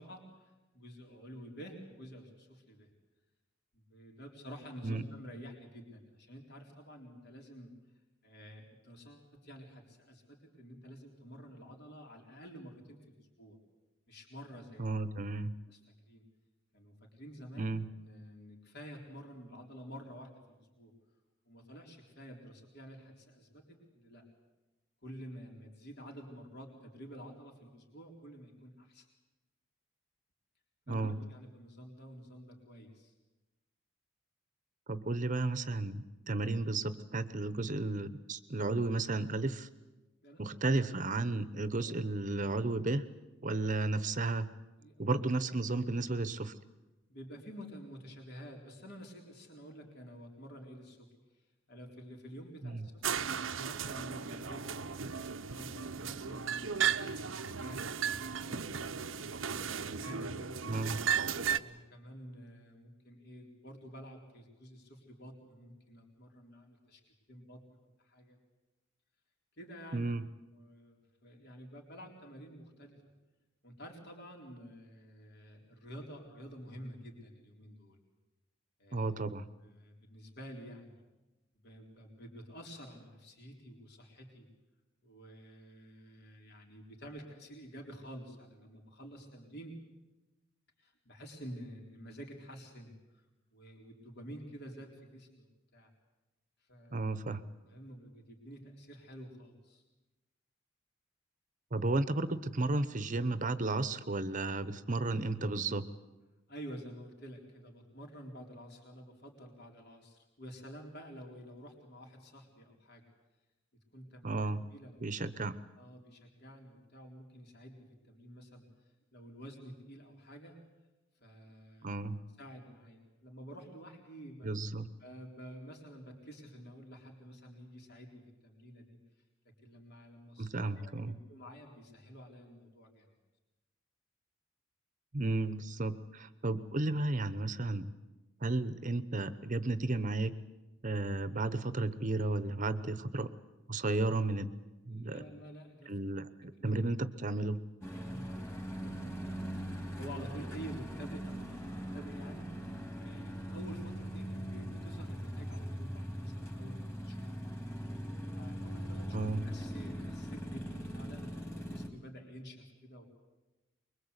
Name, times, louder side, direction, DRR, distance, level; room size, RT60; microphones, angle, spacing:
voice 1, 0.0-2.9 3.7-7.7 8.2-13.6 14.1-14.9 15.7-15.8 16.1-16.2 16.7-17.7 18.0-20.9 21.5-24.2 25.0-29.1 30.9-33.1 40.2-40.4 41.8-42.0 44.8-45.2 47.1-51.1 51.7-54.9 55.4-58.6 59.4-60.7 61.5-67.0 67.3-68.4 69.6-70.1 70.5-73.0 73.6-78.0 78.8-79.1 79.6-81.0 81.6-84.5 85.0-89.8 90.8-93.2 93.5-95.9 96.7-97.1 97.7-99.8 106.5-113.0 113.9-115.0 115.8-118.6 119.1-120.6 121.2-121.9 122.4-124.5 125.0-129.0 129.6-130.5 130.8-133.1 144.9-145.9 146.7-146.8 148.0-157.7 158.3-159.2 159.4-163.0, equal, 55° left, 1 dB, 4.1 m, -50 dB
voice 2, 14.8-15.5 17.6-17.9 30.9-31.2 34.9-39.7 40.4-43.0 43.4-44.5 45.0-46.5 52.6-52.8 60.7-61.0 69.9-70.2 78.9-79.5 96.9-97.4 101.7-105.9 114.2-114.6 115.0-115.6 121.8-122.2 124.4-124.9 130.4-131.1 135.1-137.9 138.4-140.3 140.8-143.3 143.7-144.5 144.9-145.2 145.9-147.6 159.1-159.4, right 2 dB, 40° right, 13 dB, 1.0 m, -33 dB
Beer shop in Paris, 53.0-61.6, right 7 dB, 80° right, 0.9 m, -35 dB
sound 1, 147.8-161.9, equal, 15° left, 2.9 m, -41 dB
25.0 x 22.0 x 8.2 m, 1.1 s
head